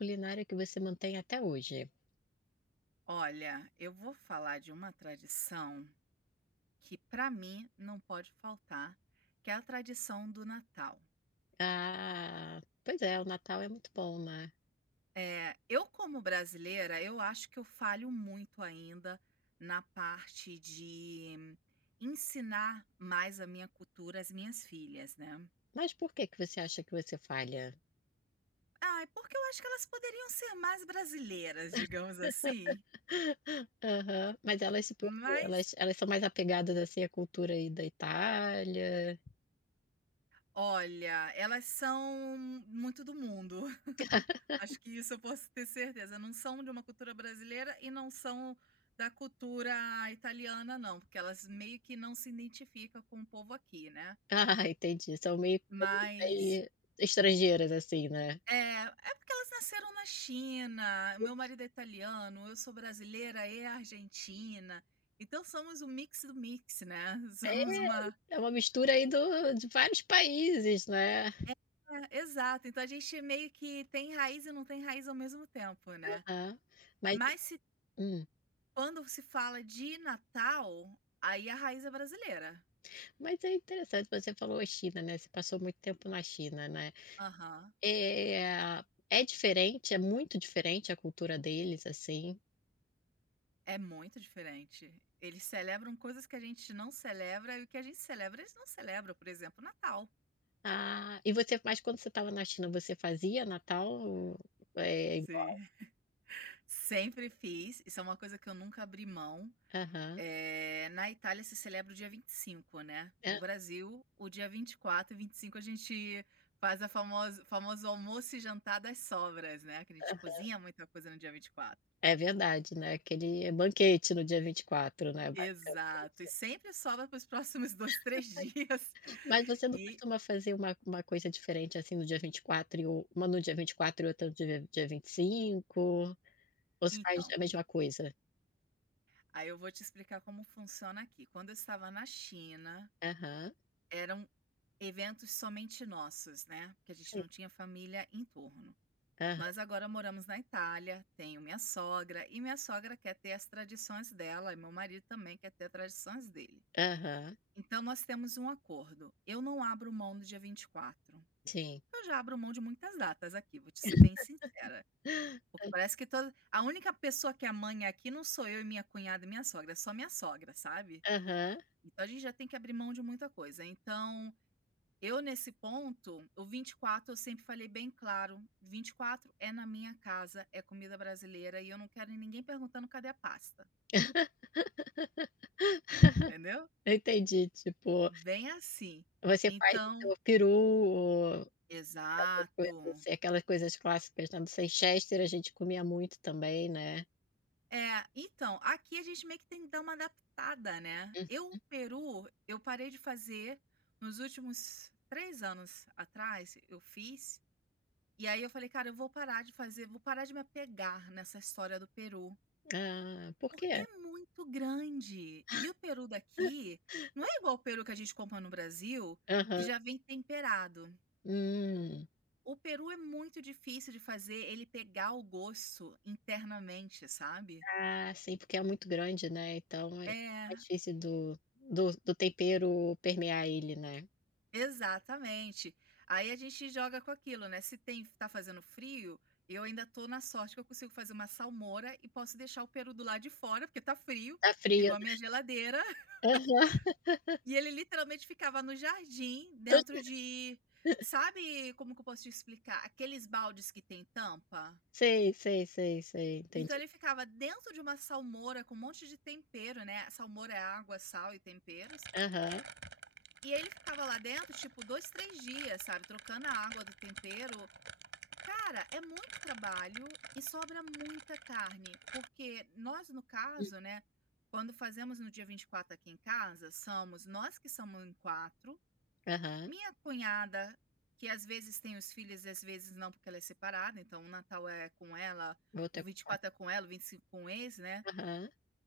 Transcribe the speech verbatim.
culinária que você mantém até hoje? Olha, eu vou falar de uma tradição que para mim não pode faltar, que é a tradição do Natal. Ah, pois é, o Natal é muito bom, né. Eh, eu como brasileira, eu acho que eu falho muito ainda na parte de ensinar mais a minha cultura às minhas filhas, né. Mas por que que você acha que você falha? Ai, porque eu acho que elas poderiam ser mais brasileiras, digamos assim. Aham. Mas elas se por quê? Mas Elas elas são mais apegadas, assim, à cultura aí da Itália? Olha, elas são muito do mundo. Acho que isso eu posso ter certeza, não são de uma cultura brasileira e não são da cultura italiana não, porque elas meio que não se identificam com o povo aqui, né. Ah, entendi, são meio que Mas meio estrangeiras, assim, né. É, é porque elas nasceram na China, meu marido é italiano, eu sou brasileira e argentina, então somos o mix do mix, né, É, somos uma é uma mistura aí do de vários países, né. É, exato, então a gente meio que tem raiz e não tem raiz ao mesmo tempo, né. Aham. Mas Mas se hum. quando se fala de Natal, aí a raiz é brasileira. Mas é interessante, você falou a China, né, você passou muito tempo na China, né. Aham. Eh, é diferente, é muito diferente a cultura deles, assim? É muito diferente. Eles celebram coisas que a gente não celebra e o que a gente celebra, eles não celebram, por exemplo, Natal. Ah, e você mas quando você estava na China, você fazia Natal, eh, igual? Sim. Sempre fiz, isso é uma coisa que eu nunca abri mão. Aham. Eh, na Itália se celebra o dia vinte e cinco, né. No Hã. Brasil, o dia vinte e quatro e vinte e cinco a gente faz a famosa famoso almoço e jantar das sobras, né, que a gente Aham. cozinha muita coisa no dia vinte e quatro. É verdade, né, aquele banquete no dia vinte e quatro, né, Exato, e basicamente. sempre sobra para os próximos dois, três dias. Mas você não E costuma fazer uma uma coisa diferente, assim, no dia vinte e quatro e o uma no dia vinte e quatro e outra no dia dia vinte e cinco, ou você faz a Então mesma coisa? aí eu vou te explicar como funciona aqui. Quando eu estava na China, Aham. eram eventos somente nossos, né, porque a gente Sim. não tinha família em torno. Aham. Nós agora moramos na Itália, tenho minha sogra, e minha sogra quer ter as tradições dela, e meu marido também quer ter tradições dele. Aham. Então nós temos um acordo, eu não abro mão do dia vinte e quatro. Sim. Eu já abro mão de muitas datas aqui, vou te ser bem sincera. Porque parece que toda a única pessoa que é mãe aqui não sou eu e minha cunhada e minha sogra, é só minha sogra, sabe. Aham. Então a gente já tem que abrir mão de muita coisa. Então, eu nesse ponto, o vinte e quatro eu sempre falei bem claro: "vinte e quatro é na minha casa, é comida brasileira e eu não quero ninguém perguntando cadê a pasta". Entendeu? Entendi, tipo Bem assim. você faz o Então seu peru, essas coisas Exato. assim, aquelas coisas clássicas, né, do sem Chester a gente comia muito também, né. É, então, aqui a gente meio que tem que dar uma adaptada, né. Eu o Uhum. peru, eu parei de fazer nos últimos três anos atrás, eu fiz, e aí eu falei: "Cara, eu vou parar de fazer, vou parar de me apegar nessa história do peru". Ah, por Porque quê? é muito grande. E o peru daqui, não é igual o peru que a gente compra no Brasil, que Aham. já vem temperado. Hum. O peru é muito difícil de fazer ele pegar o gosto internamente, sabe. Ah, sim, porque é muito grande, né, então é mais É. difícil do do do tempero permear ele, né. Exatamente. Aí a gente joga com aquilo, né, se tem tá fazendo frio, eu ainda tô na sorte que eu consigo fazer uma salmoura e posso deixar o peru do lado de fora, porque tá frio, Tá frio, igual a minha né. geladeira. Aham. E ele literalmente ficava no jardim, dentro de sabe como que eu posso te explicar? Aqueles baldes que tem tampa? Sei, sei, sei, sei, Então entendi. ele ficava dentro de uma salmoura com um monte de tempero, né, a salmoura é água, sal e temperos. Aham. E ele ficava lá dentro, tipo, dois, três dias, sabe, trocando a água do tempero. Cara, é muito trabalho e sobra muita carne, porque nós, no Hum. caso, né, quando fazemos no dia vinte e quatro aqui em casa, somos nós que somos em quatro, Aham. minha cunhada, que às vezes tem os filhos e às vezes não, porque ela é separada, então o Natal é com ela, Outra o vinte e quatro é com ela, o vinte e cinco com ex, né. Aham.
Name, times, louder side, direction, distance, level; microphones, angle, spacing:
voice 1, 0.0-1.9 11.6-14.5 25.8-27.7 31.7-31.9 32.2-32.7 33.1-39.2 44.0-44.2 44.5-44.6 54.3-55.6 56.2-56.7 57.0-58.4 67.4-68.0 68.3-71.5 76.0-76.6 77.0-77.2 78.0-78.3 82.9-87.2 87.8-88.8 89.1-92.4 100.6-104.4 104.7-105.6 109.7-110.2 113.2-113.4 120.0-120.4 122.0-125.8 127.9-128.0 129.3-136.1 136.8-138.1 143.0-143.5 147.1-147.2 149.2-149.5 156.7-157.4 161.5-161.8 163.8-164.2 165.0-165.7 171.0-171.6 183.9-184.3 184.5-184.7 185.0-185.3 185.6-186.3 186.9-188.2 189.2-191.4 192.2-192.3 192.6-192.7 193.1-197.0 201.2-201.3 212.7-213.9 215.5-215.7 216.4-216.5 216.9-217.1 219.3-219.7 221.2-222.1 227.6-230.1 230.7-234.1 244.4-245.2 246.2-247.4 249.7-249.8 250.8-251.0 255.0-256.7 262.1-262.6 273.6-273.7 279.3-279.7 285.7-286.0 288.1-288.5, left 4 dB, 50° left, 0.6 m, -33 dB
voice 2, 3.1-5.9 6.8-8.9 9.4-11.0 15.2-19.2 19.6-21.6 22.0-23.7 24.0-25.5 28.8-32.8 35.0-35.5 40.5-44.1 44.6-48.6 49.0-54.2 55.7-56.4 58.5-64.8 65.3-68.1 71.5-71.6 71.9-76.2 77.1-77.6 78.8-81.0 81.2-82.6 87.2-87.7 93.7-100.1 105.3-105.9 106.3-109.5 110.2-116.2 116.6-121.8 125.3-130.0 136.9-137.3 139.3-141.1 141.3-142.9 143.9-144.3 144.8-148.7 149.4-156.6 157.6-161.3 161.9-164.2 164.6-164.8 165.7-171.0 172.0-174.3 175.0-183.4 186.3-186.7 188.1-189.0 189.5-190.1 191.7-193.0 197.7-200.1 200.4-203.6 204.0-207.4 208.2-212.4 213.5-216.8 217.2-219.2 219.6-221.0 222.5-227.6 230.1-230.6 234.5-239.2 239.5-244.4 244.8-246.3 247.5-250.6 251.1-254.8 256.5-262.1 263.4-267.7 268.5-274.0 274.5-278.8 279.7-280.8 281.2-285.6 285.9-288.0, right 4 dB, 60° right, 2.0 m, -41 dB
sound 1, 261.8-272.3, right 7 dB, 85° right, 5.6 m, -49 dB
head